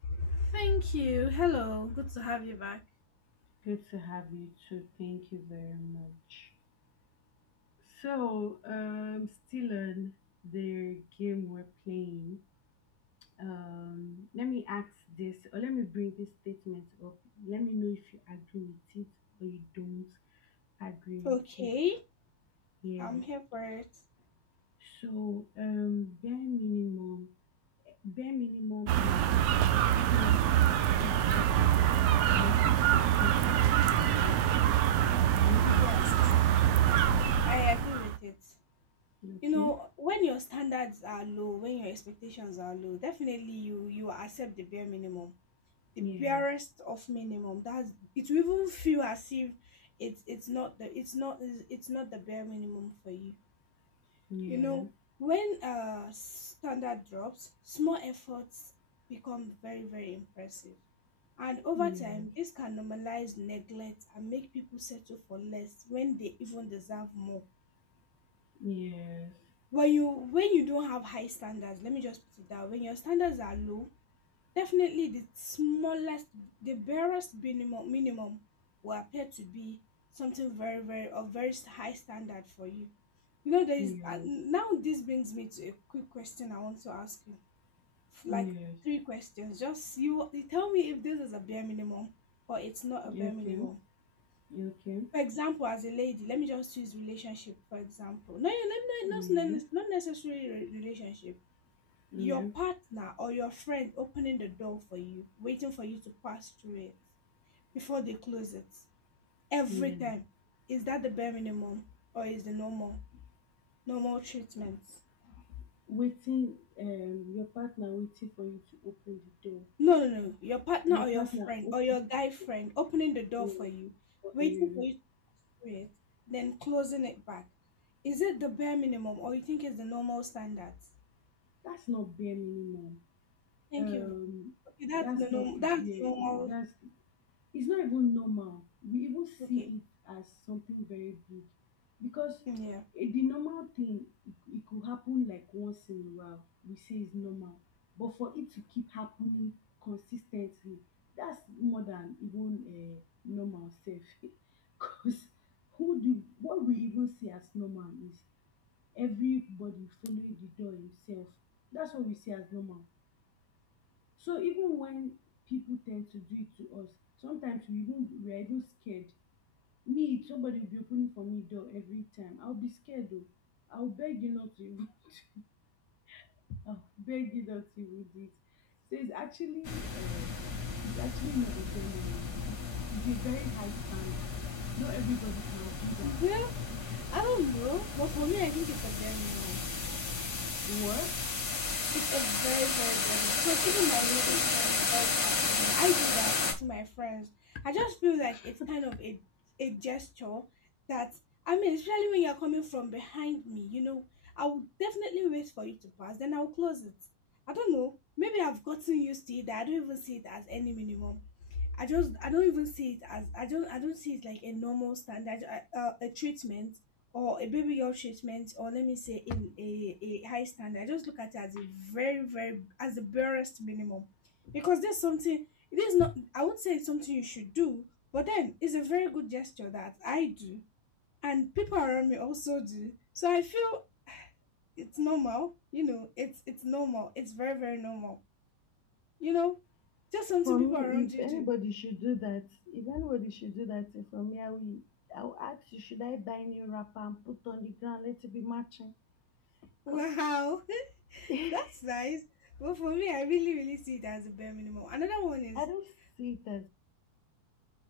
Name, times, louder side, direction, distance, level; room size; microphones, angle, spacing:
voice 1, 0.1-2.8 21.2-22.0 23.0-23.8 35.6-36.0 36.2-36.3 37.4-38.3 39.4-45.3 46.0-49.5 50.0-53.3 54.5-54.8 55.2-58.4 59.1-60.7 61.4-67.4 69.7-73.9 74.6-78.4 78.8-79.8 80.2-82.9 83.4-87.4 88.1-88.4 88.8-92.1 92.5-93.8 95.1-101.3 102.2-106.0 106.2-106.9 107.7-108.6 109.5-110.2 110.7-111.8 112.1-113.0 113.9-114.8 119.8-123.9 124.3-124.9 125.6-125.9 126.3-127.4 128.0-130.7 133.7-134.1 134.8-136.5 139.6-139.7 142.5-142.8 186.0-186.5 186.8-189.6 191.9-199.2 199.6-200.4 200.9-201.1 201.5-204.0 204.4-206.9 207.5-207.9 208.2-211.2 211.6-216.7 217.1-224.0 224.5-225.4 225.7-227.8 228.1-230.6 231.2-233.8 234.1-234.3 234.8-238.2 239.2-239.6 240.1-241.4 249.9-252.2 252.6-255.6, left 6 dB, 60° left, 1.3 m, -34 dB
voice 2, 3.6-6.5 7.9-10.1 10.4-12.4 13.4-19.1 19.4-20.1 20.8-21.7 22.8-23.2 24.8-27.3 27.9-29.5 30.1-30.7 31.0-31.8 32.3-34.4 35.3-37.1 39.2-39.7 46.0-46.4 54.3-54.9 61.7-62.3 68.6-69.4 83.8-84.3 88.3-88.8 93.0-93.8 94.5-95.1 99.0-99.6 102.1-102.5 109.7-110.0 115.2-115.4 115.9-119.7 120.9-121.7 123.4-123.7 124.2-124.8 131.6-133.0 133.7-134.5 135.0-136.7 137.5-141.5 142.0-142.5 142.9-147.6 148.0-149.5 149.8-150.8 151.2-154.3 154.8-155.3 155.7-158.1 159.0-161.3 161.7-162.8 164.2-165.2 165.5-166.9 167.2-169.1 169.9-173.3 173.7-175.2 176.1-178.3 178.9-180.3 180.8-182.6 182.9-184.3 184.8-186.2 190.7-191.2 194.0-194.5 198.3-198.7 221.6-221.7 224.5-224.6 240.5-244.8 245.1-248.9 249.9-250.0 251.3-251.7 255.6-256.7, left 7 dB, 75° left, 2.5 m, -37 dB
fireworks and seagulls, 28.9-38.2, right 11 dB, 70° right, 1.6 m, -25 dB
sound 1, 179.6-196.5, left 4 dB, 35° left, 2.1 m, -33 dB
12.5 x 5.6 x 2.2 m
omnidirectional pair, 3.5 m